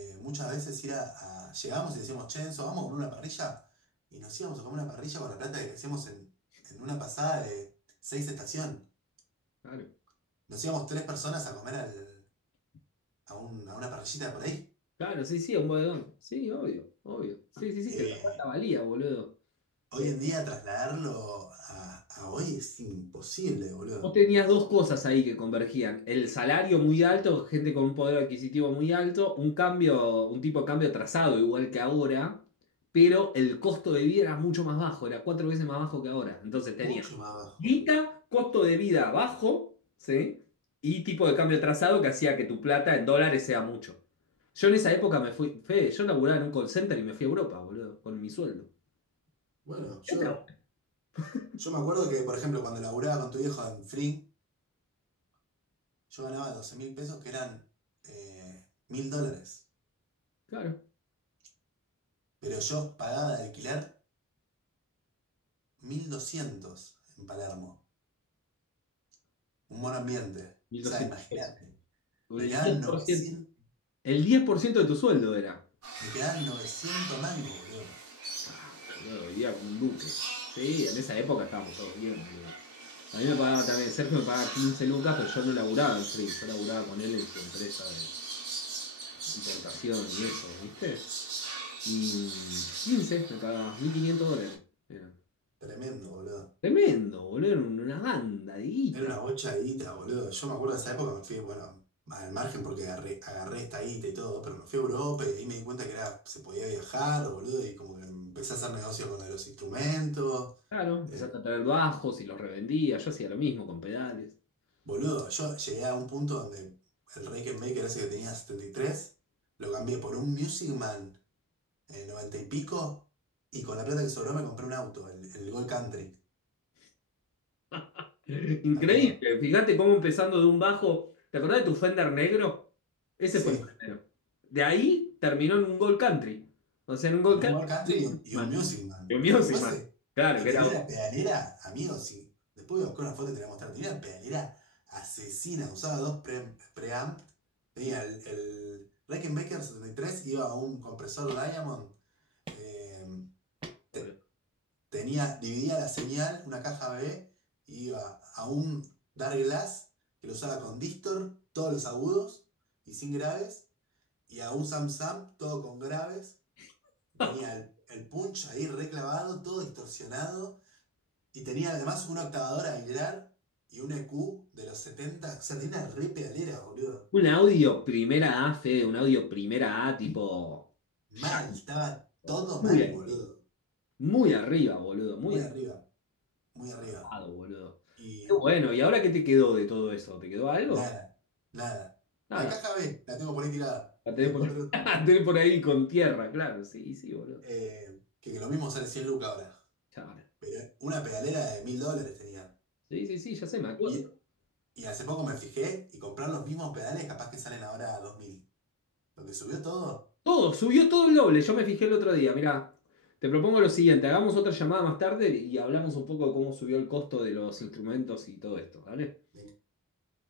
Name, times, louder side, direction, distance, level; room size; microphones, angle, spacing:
voice 1, 0.0-3.6 4.1-6.3 6.6-7.7 8.0-8.8 10.5-12.2 13.3-14.6 17.9-18.4 19.9-24.1 36.8-37.6 49.7-50.4 51.6-54.2 56.1-57.6 58.0-58.6 58.9-59.6 62.4-63.9 65.8-66.9 67.2-67.7 69.7-70.5 70.8-71.7 72.4-73.4 76.0-78.0 95.6-96.5 98.9-101.8 102.1-110.5 111.1-111.2 114.9-116.7 117.1-119.1 119.6-121.1 121.9-123.0 123.5-126.1 128.8-129.1 133.3-133.7 137.3-139.8 140.4-142.2 142.6-144.6 144.9-147.2 147.8-151.9 152.5-153.3 153.9-154.1 154.9-157.2 157.7-158.9 159.2-159.8 160.2-162.4 162.9-163.6 164.3-166.3 167.1-170.5 171.3-173.2 173.7-177.0 181.1-182.0 182.3-183.3 185.2-185.8 186.5-187.1 188.0-188.3 190.7-191.0 191.5-191.9 192.3-194.7 197.4-199.6 200.4-202.5 203.8-204.1 204.8-208.4 209.2-210.0 219.3-219.5, right 2 dB, 60° right, 0.9 m, -35 dB
voice 2, 15.0-18.1 18.4-19.3 20.0-20.1 24.0-32.4 32.9-37.0 37.6-39.7 40.1-40.4 40.8-43.9 44.6-48.7 50.1-50.4 51.2-51.6 60.5-60.8 70.7-71.1 72.3-73.2 74.0-75.6 78.5-80.2 80.6-82.5 83.1-88.1 89.3-91.0 91.9-94.6 94.9-95.1 96.6-99.0 110.7-114.3 127.7-131.1 131.3-132.6 133.2-134.0 134.5-136.4 136.9-137.5 137.9-138.0 138.3-138.5 139.1-139.7 140.2-140.7 153.9-154.1 166.6-166.7 167.2-167.4 177.1-180.6 181.2-181.4 182.3-183.0 184.0-185.4 187.0-187.7 188.3-190.8 192.3-192.5 194.1-197.4 200.0-200.2 202.9-203.9 210.3-212.7 213.2-219.1, left 5 dB, 65° left, 0.3 m, -27 dB
sound 1, 75.8-94.6, right 4 dB, 85° right, 0.8 m, -40 dB
sound 2, 150.6-150.7 151.3-151.5 151.8-151.9 152.5-152.7 153.0-153.1 153.6-153.8 154.9-155.1 155.6-156.5, right 2 dB, 25° right, 0.3 m, -43 dB
3.0 x 2.1 x 3.4 m
head